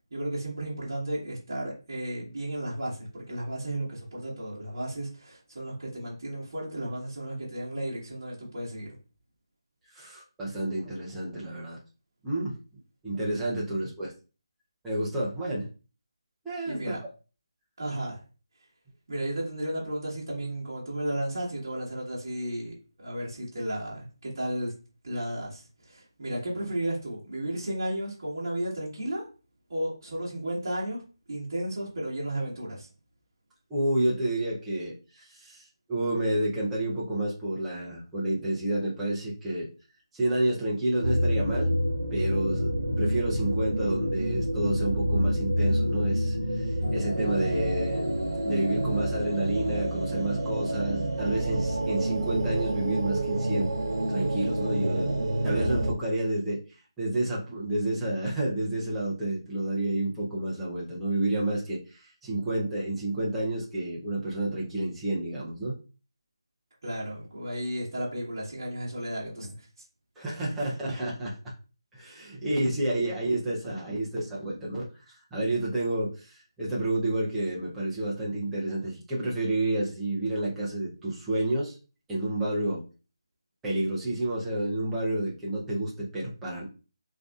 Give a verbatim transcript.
Yo creo que siempre es importante estar eh, bien en las bases, porque las bases es lo que soporta todo. Las bases son los que te mantienen fuerte, las bases son las que te dan la dirección donde tú puedes seguir. Bastante interesante, la verdad. Mm, interesante tu respuesta. Me gustó. Bueno, eh, Y está. mira, ajá. Mira, yo te tendría una pregunta así también, como tú me la lanzaste, yo te voy a lanzar otra así, a ver si te la, qué tal la das. Mira, ¿qué preferirías tú? ¿Vivir cien años con una vida tranquila o solo cincuenta años intensos pero llenos de aventuras? Uh, yo te diría que uh, me decantaría un poco más por la, por la intensidad. Me parece que cien años tranquilos no estaría mal, pero prefiero cincuenta donde es- todo sea un poco más intenso, ¿no? Es ese tema de, de vivir con más adrenalina, conocer más cosas, tal vez en, en cincuenta años vivir más que en cien tranquilos, ¿no? Yo tal vez lo enfocaría desde, desde esa, desde esa, desde ese lado, te, te lo daría ahí un poco más la vuelta, ¿no? Viviría más que cincuenta en cincuenta años que una persona tranquila en cien, digamos, ¿no? Claro, ahí está la película, Cien años de soledad, entonces. Y sí, ahí, ahí está esa, ahí está esa vuelta, ¿no? A ver, yo te tengo esta pregunta igual que me pareció bastante interesante. Así, ¿qué preferirías si vivir en la casa de tus sueños en un barrio peligrosísimo, o sea, en un barrio de que no te guste, pero para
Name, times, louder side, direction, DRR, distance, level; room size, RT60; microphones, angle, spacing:
voice 1, 0.1-8.9 16.7-17.0 17.8-18.2 19.1-24.7 25.0-29.2 29.7-31.0 31.3-32.9 66.8-69.7, right 1 dB, 35° right, -7 dB, 1.5 m, -33 dB
voice 2, 9.9-11.8 12.2-14.1 14.8-15.7 16.4-17.0 33.7-39.7 40.1-41.8 42.1-48.1 48.4-53.7 54.1-55.2 55.4-56.6 57.0-65.8 70.2-71.3 71.9-81.8 82.1-82.8 83.6-86.7, right 1 dB, 5° right, -7 dB, 0.5 m, -30 dB
sound 1, 41.0-55.9, right 1 dB, 55° right, 1.4 m, -28 dB
6.5 x 2.7 x 2.4 m, 0.34 s
figure-of-eight pair, 180°, 3 cm